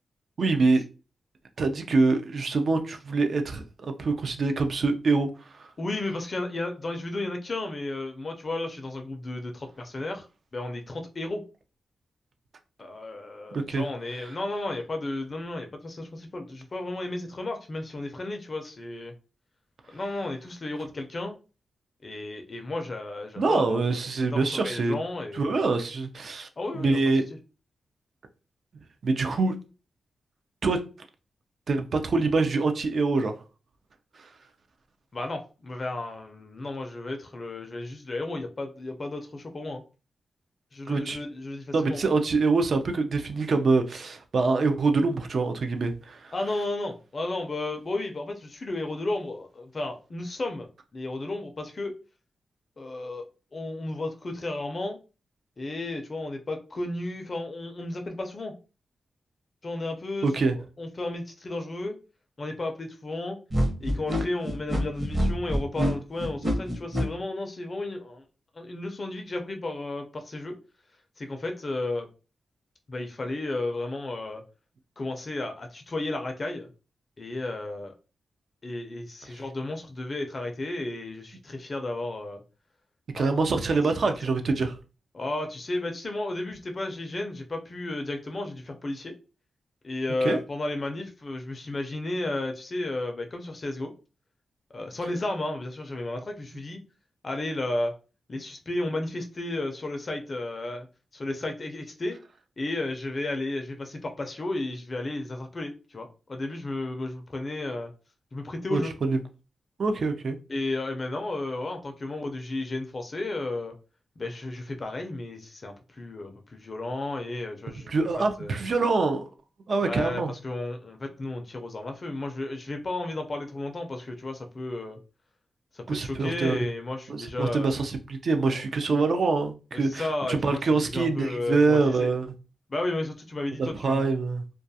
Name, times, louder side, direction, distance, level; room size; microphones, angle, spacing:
voice 1, 0.4-0.8 1.6-5.7 13.5-13.8 23.4-24.9 25.3-27.2 29.0-29.5 30.6-30.8 31.7-33.4 34.1-34.3 40.9-41.2 41.7-46.3 60.2-60.6 79.3-79.4 83.1-84.8 90.2-90.4 108.7-109.2 109.8-110.4 117.9-119.2 119.7-120.3 125.9-126.7 127.1-132.3 133.6-134.4, right 3 dB, 55° right, 0.4 m, -25 dB
voice 2, 5.8-10.3 10.5-11.4 12.8-19.1 19.9-21.4 22.0-23.8 24.3-25.6 26.6-27.0 35.1-39.8 40.7-42.0 46.3-51.9 52.8-53.2 53.5-55.0 55.6-58.5 59.6-60.3 60.8-62.0 62.4-63.4 63.8-68.2 68.5-70.6 71.2-72.1 72.9-74.4 75.0-76.7 77.2-77.9 78.6-82.4 83.1-83.3 84.1-84.2 85.1-89.1 89.8-93.9 94.7-96.8 97.2-97.9 98.3-100.9 101.1-102.2 102.6-107.9 108.3-108.9 110.5-113.7 114.2-118.6 119.8-125.0 125.7-127.7 128.5-128.6 129.7-130.6 130.9-132.1 132.7-134.1, left 2 dB, 35° left, 0.4 m, -33 dB
sound 1, 63.5-67.0, equal, 35° right, 0.8 m, -26 dB
2.3 x 2.3 x 2.6 m
wide cardioid pair, 115°, 0 cm